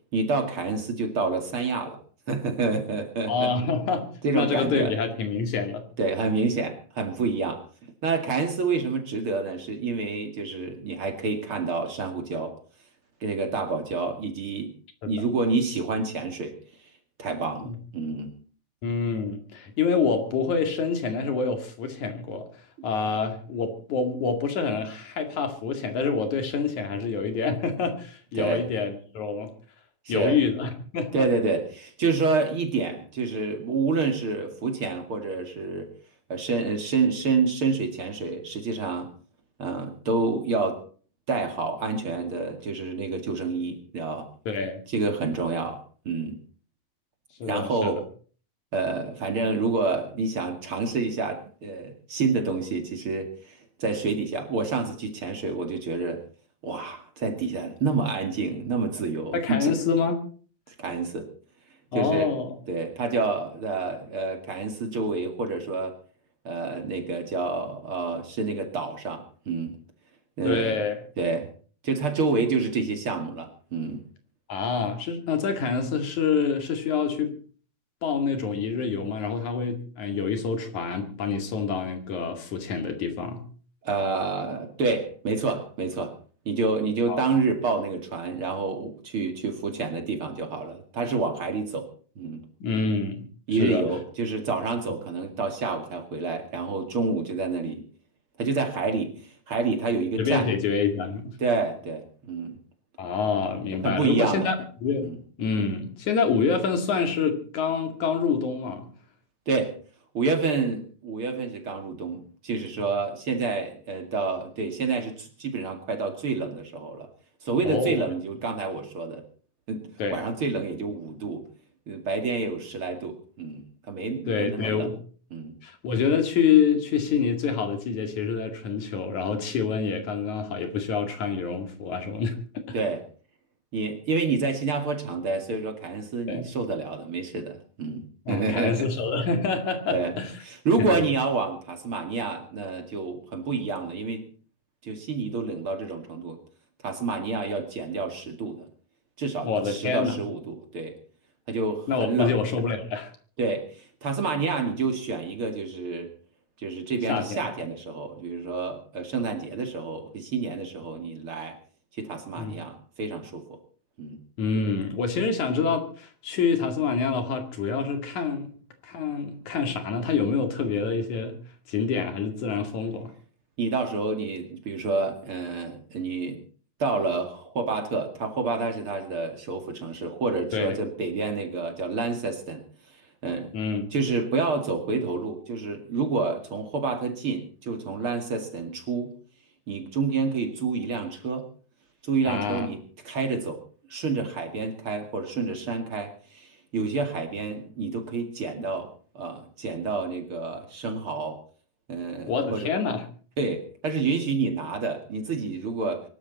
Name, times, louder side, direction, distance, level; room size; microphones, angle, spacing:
voice 1, 0.1-2.0 2.3-3.5 3.9-4.9 6.0-7.6 8.0-12.5 13.2-14.7 15.0-16.6 17.2-18.3 28.3-28.7 30.1-30.4 31.1-35.9 36.3-39.1 39.6-40.8 41.3-44.3 44.9-45.8 46.1-46.4 47.5-48.0 48.7-56.2 56.6-59.8 60.7-61.3 61.9-62.3 62.7-65.9 66.4-69.8 70.4-70.8 71.2-71.5 71.8-74.0 83.8-86.2 86.5-91.9 92.2-92.4 93.5-97.8 98.4-99.1 99.5-100.5 101.4-102.6 103.8-104.5 105.0-105.1 109.5-109.8 110.1-117.1 117.4-119.2 119.7-121.5 121.9-124.9 125.3-125.6 132.7-133.0 133.7-138.9 139.9-140.2 140.4-144.2 144.8-146.4 146.8-148.7 149.2-150.9 151.5-152.4 153.4-156.1 156.6-161.5 161.9-163.4 164.0-164.2 173.6-176.4 176.8-182.6 183.2-183.5 183.9-189.1 189.7-191.5 192.0-193.6 193.9-198.9 199.1-201.4 201.9-202.7 203.4-206.0, right 4 dB, 40° right, 2.5 m, -28 dB
voice 2, 3.3-5.8 15.0-15.1 17.6-17.8 18.8-22.5 22.8-29.5 30.1-31.3 44.5-44.8 47.4-48.0 59.3-60.2 61.9-62.5 70.4-71.0 74.5-77.4 78.0-83.4 87.1-87.4 92.6-93.3 93.6-93.9 100.2-101.4 103.0-104.5 104.8-108.9 117.6-118.0 120.0-120.2 124.3-125.0 125.6-132.6 136.3-136.5 138.2-140.3 140.8-141.1 149.4-150.2 151.9-153.1 157.1-157.5 162.4-162.5 164.4-168.6 168.8-171.4 171.7-173.1 180.5-180.8 183.5-183.8 192.2-192.7 202.3-203.0, left 5 dB, 55° left, 3.3 m, -27 dB
24.0 x 12.5 x 4.2 m
omnidirectional pair, 4.5 m